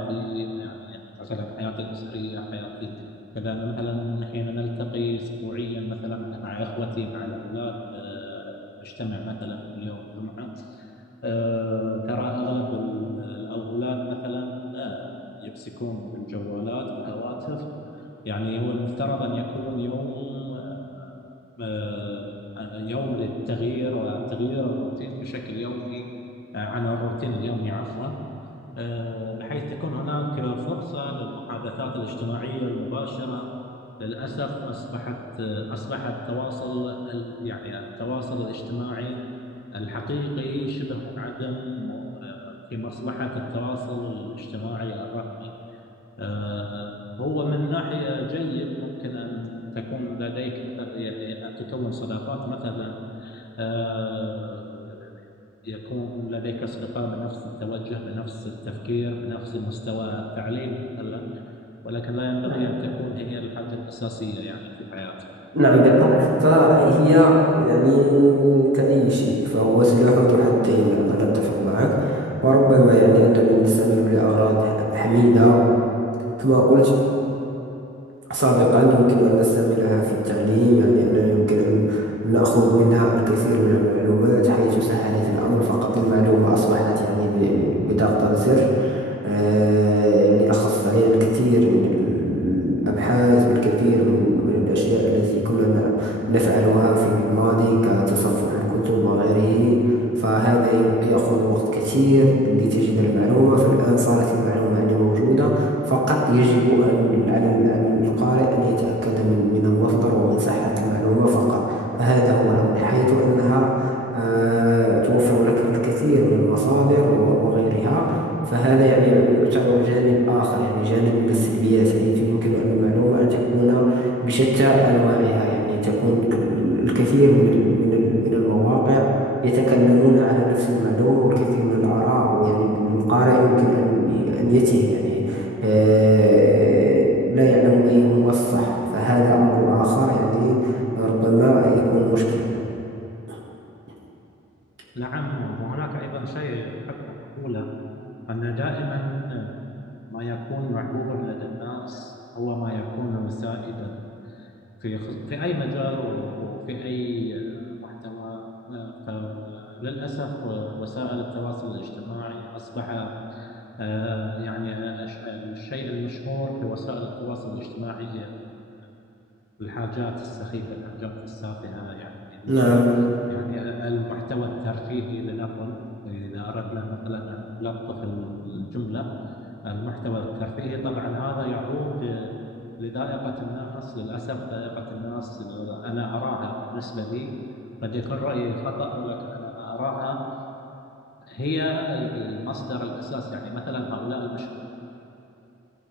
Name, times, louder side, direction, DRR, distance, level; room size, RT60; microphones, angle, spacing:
voice 1, 0.0-2.9 3.3-10.5 11.2-17.6 18.2-21.1 21.6-26.1 26.5-28.2 28.8-33.5 34.0-39.2 39.7-45.5 46.2-52.9 53.2-55.1 55.6-61.3 61.8-65.2 144.9-147.7 148.3-149.6 150.1-153.9 154.8-168.4 169.6-172.1 172.4-172.8 173.3-175.8 176.0-179.1 179.6-182.3 182.8-187.3 187.8-190.2 191.3-194.5, left 1 dB, 55° left, 3 dB, 1.0 m, -30 dB
voice 2, 65.5-75.7 76.4-76.9 78.3-142.5 143.3-143.4 172.5-172.9, equal, 65° right, -2 dB, 1.7 m, -18 dB
14.5 x 10.5 x 3.3 m, 2.9 s
head